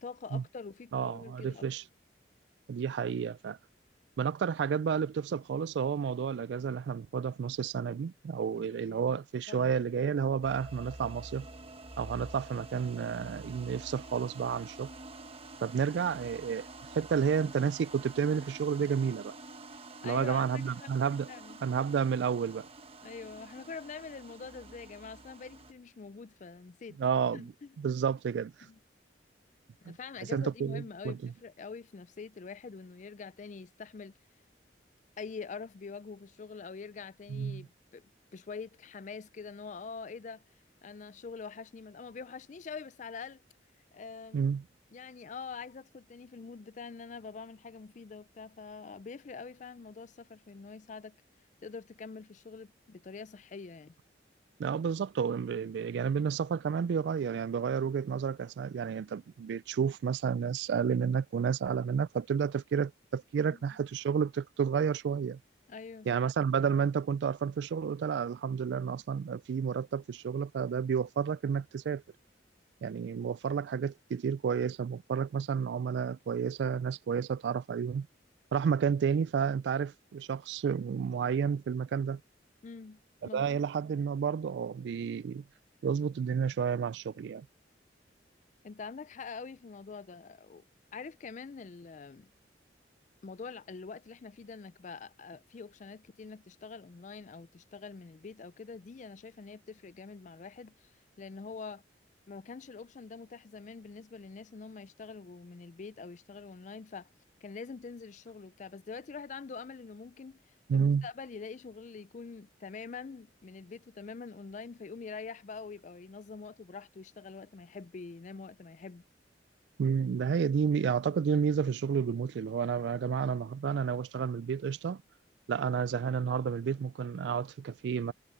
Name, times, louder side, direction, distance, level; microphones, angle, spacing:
voice 1, 0.0-1.7 8.6-9.1 9.5-9.7 20.0-20.9 21.3-21.6 23.0-27.0 27.3-27.7 28.6-28.8 29.8-34.1 35.2-38.1 38.3-40.4 40.8-43.4 43.9-44.5 44.9-51.2 51.6-53.9 63.5-63.6 65.7-66.2 82.6-83.7 88.6-90.6 90.9-92.3 93.2-101.8 102.3-107.1 107.4-119.0, left 5 dB, 40° left, 0.4 m, -45 dB
voice 2, 0.9-1.8 2.7-3.6 4.2-11.5 12.0-14.9 15.6-16.7 16.9-19.4 20.0-21.3 21.6-22.7 27.0-27.5 27.8-28.5 29.9-30.0 30.3-31.2 37.3-37.7 44.3-44.6 54.6-65.4 66.1-72.0 72.8-78.1 78.5-82.2 83.3-85.4 85.8-87.5 110.7-111.0 119.8-125.0 125.5-128.1, right 7 dB, 70° right, 0.3 m, -31 dB
sound 1, 10.4-25.7, right 2 dB, 30° right, 1.2 m, -48 dB
head